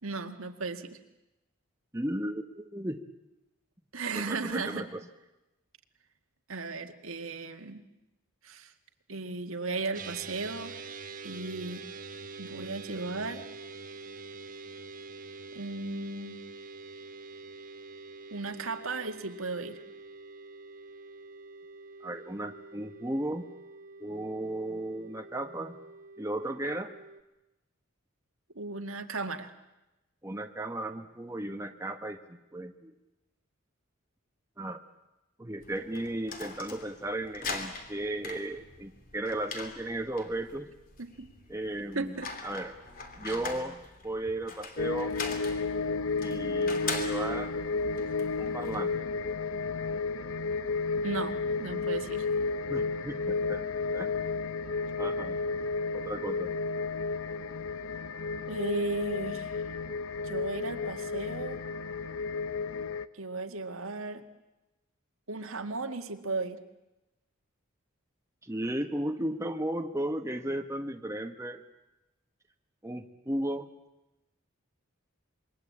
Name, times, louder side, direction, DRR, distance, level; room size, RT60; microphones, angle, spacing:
voice 1, 0.0-1.0 3.9-4.9 6.5-7.8 8.4-8.7 9.1-10.8 11.2-11.9 12.4-13.4 15.5-16.4 18.3-19.8 28.6-29.5 41.0-41.3 41.9-42.3 51.0-52.3 58.5-59.6 60.2-61.6 63.1-64.2 65.3-66.6, right 3 dB, 80° right, 6 dB, 1.9 m, -35 dB
voice 2, 1.9-3.0 4.1-4.9 22.0-23.4 24.0-25.8 26.2-26.9 30.2-32.9 34.6-34.8 35.4-40.7 41.5-42.2 42.4-42.7 43.2-45.1 46.2-47.5 48.4-49.1 52.7-53.6 53.9-54.1 55.0-55.3 55.9-56.5 68.4-71.6 72.8-73.7, right 1 dB, 15° right, 5 dB, 1.0 m, -35 dB
sound 1, 9.9-27.2, right 4 dB, 40° right, 1.3 m, -46 dB
sound 2, 35.6-48.8, left 4 dB, 40° left, 3.1 m, -42 dB
sound 3, 44.8-63.1, left 4 dB, 80° left, 0.8 m, -32 dB
26.5 x 22.5 x 8.7 m, 0.99 s
head